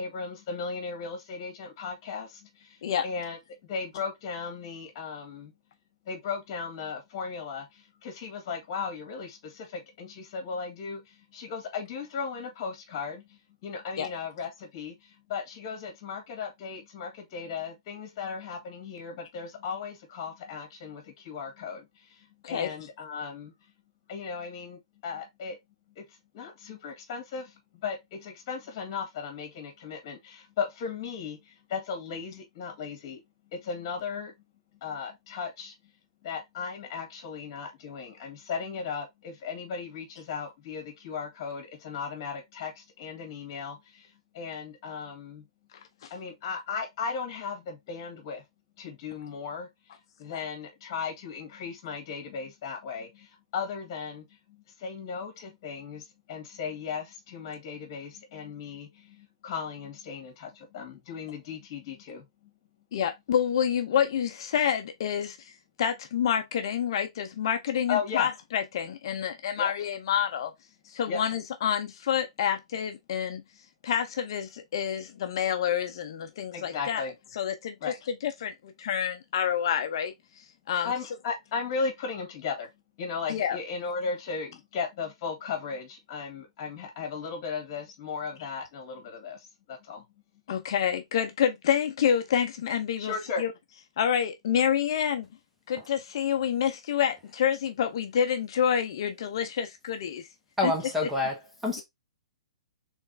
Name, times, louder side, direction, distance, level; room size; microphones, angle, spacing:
voice 1, 0.0-5.5 6.1-23.5 24.1-25.6 26.0-26.1 26.3-33.2 33.5-34.3 34.8-35.7 36.2-45.4 46.1-48.4 48.8-62.3 67.9-68.3 69.6-69.7 71.1-71.2 76.5-77.1 77.8-78.0 80.8-82.7 83.0-90.0 93.0-93.4, left 5 dB, 30° left, 1.8 m, -36 dB
voice 2, 62.9-65.5 65.8-70.5 70.9-73.4 73.8-77.0 77.3-77.7 78.1-80.1 80.7-80.9 83.3-83.6 90.5-93.5 94.0-95.3 95.7-100.3 100.6-100.7, left 8 dB, 45° left, 0.6 m, -28 dB
voice 3, 100.6-101.8, left 2 dB, 5° right, 0.8 m, -28 dB
3.5 x 3.4 x 3.9 m
hypercardioid pair, 170°, 3 cm